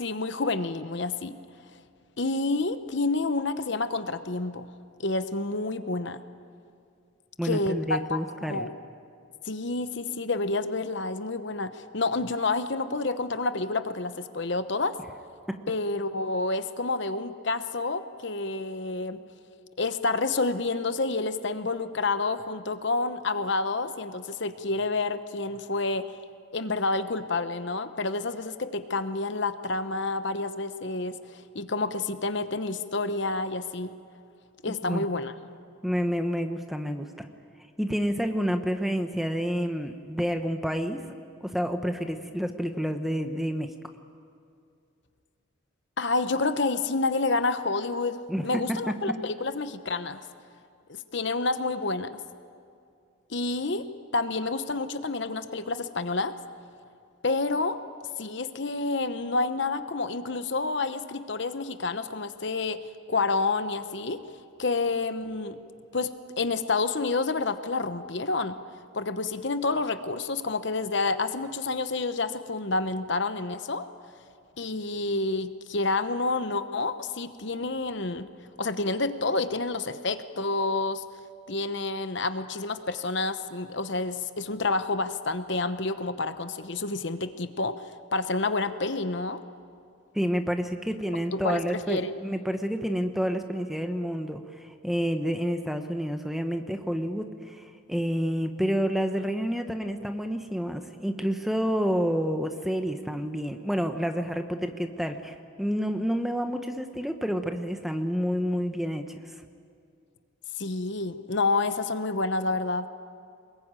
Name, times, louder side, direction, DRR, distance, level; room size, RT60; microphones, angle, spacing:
voice 1, 0.0-1.4 2.2-4.7 5.0-6.2 7.4-8.7 9.5-15.0 15.7-19.2 19.8-26.1 26.5-34.0 34.6-35.3 46.0-50.2 50.9-52.2 53.3-53.9 54.1-56.4 57.2-57.8 58.2-62.8 63.1-64.2 64.6-65.6 65.9-68.6 68.9-73.8 74.6-78.3 78.6-81.0 81.5-89.4 91.3-92.1 110.6-112.9, left 3 dB, 55° left, 10 dB, 0.9 m, -29 dB
voice 2, 7.4-8.7 15.5-15.6 34.7-35.1 35.8-37.3 37.8-41.0 41.4-43.7 48.3-48.4 48.9-49.0 90.1-109.2, equal, ahead, 6 dB, 1.1 m, -29 dB
24.0 x 21.5 x 9.0 m, 2.4 s
head